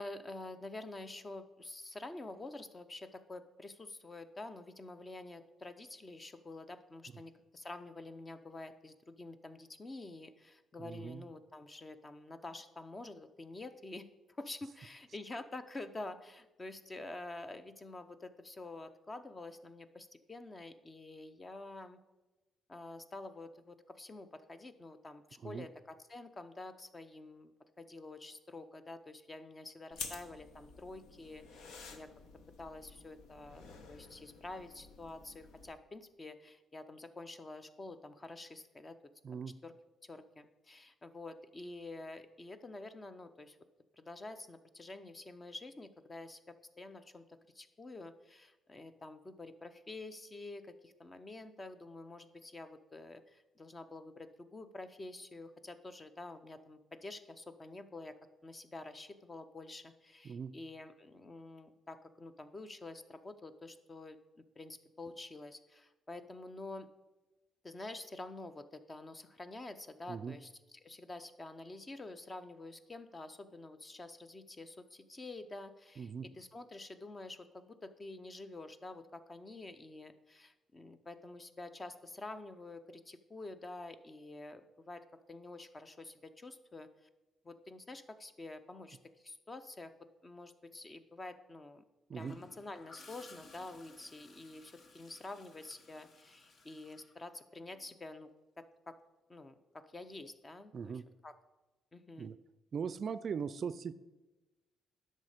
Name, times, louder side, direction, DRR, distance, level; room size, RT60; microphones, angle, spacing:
voice 1, 0.0-22.0 22.7-27.5 27.8-32.1 32.6-39.0 39.3-39.7 40.0-43.6 43.9-46.4 46.8-47.2 47.5-58.2 58.4-64.2 64.6-66.9 67.6-86.9 87.4-89.9 90.2-91.8 92.1-98.3 98.6-99.0 99.3-101.3 101.9-102.3, left 2 dB, 25° left, 11 dB, 0.7 m, -48 dB
voice 2, 10.8-11.2 25.4-25.7 39.2-39.5 60.2-60.5 70.1-70.4 76.0-76.3 92.1-92.3 100.7-101.0 102.2-102.4 102.7-104.0, right 6 dB, 50° right, 15 dB, 0.4 m, -40 dB
sound 1, 29.9-35.7, left 5 dB, 85° left, 1.1 m, -50 dB
Gurgling / Toilet flush, 92.2-97.9 99.9-100.2, left 3 dB, 50° left, 1.0 m, -58 dB
10.5 x 6.5 x 5.1 m, 1.1 s
cardioid pair, 90°, 0 cm